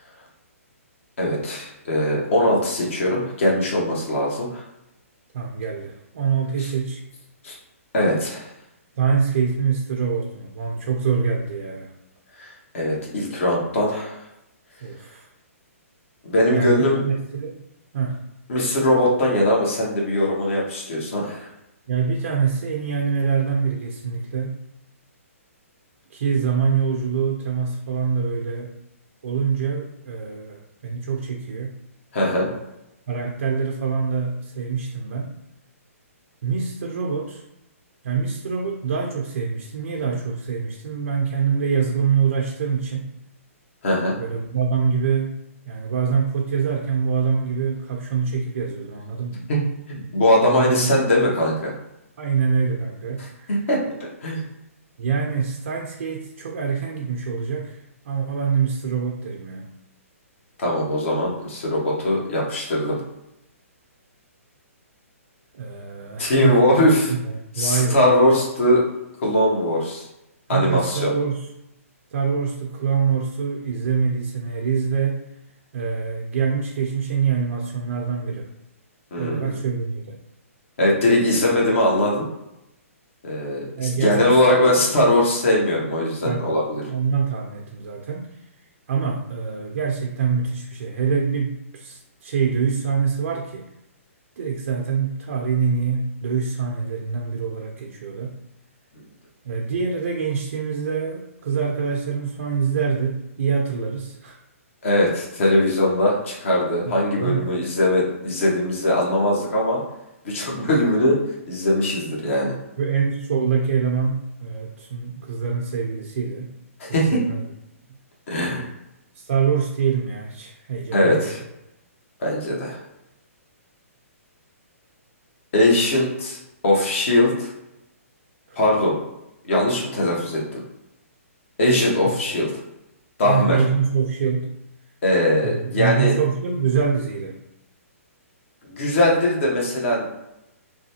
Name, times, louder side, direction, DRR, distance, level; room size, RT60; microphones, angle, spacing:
voice 1, 1.2-4.6 7.4-7.5 7.9-8.5 12.4-14.1 16.2-17.0 18.5-21.5 32.1-32.5 43.8-44.1 49.5-49.6 49.9-51.7 53.5-53.8 54.2-54.4 60.6-63.0 66.2-67.1 67.6-68.8 69.2-70.0 70.5-71.1 79.1-79.6 80.8-82.2 83.2-86.8 104.8-109.8 110.2-111.2 111.5-112.5 116.8-117.2 118.3-118.7 120.9-121.4 122.2-122.8 125.5-126.4 126.6-127.5 128.6-129.0 129.4-130.6 131.6-132.5 133.2-133.6 135.0-136.1 138.7-140.1, left 1 dB, 60° left, -3 dB, 1.2 m, -20 dB
voice 2, 5.3-7.0 9.0-11.9 14.8-15.3 16.5-17.6 17.9-18.2 21.9-24.6 26.1-28.7 29.2-31.7 33.1-35.4 36.4-37.4 38.0-43.1 44.2-45.4 45.7-49.4 50.4-51.0 52.2-53.6 55.0-59.7 65.5-66.6 67.1-68.2 70.5-71.5 72.1-75.2 75.7-78.5 79.2-80.2 83.8-84.9 86.2-86.5 86.9-88.4 88.9-93.7 94.4-98.4 99.4-104.4 106.9-107.5 112.8-116.5 116.9-117.4 119.1-121.3 128.5-128.6 132.0-132.3 133.2-134.5 135.4-137.4, right 6 dB, 65° right, 1 dB, 0.5 m, -25 dB
3.0 x 2.3 x 2.8 m, 0.88 s
hypercardioid pair, 135°, 8 cm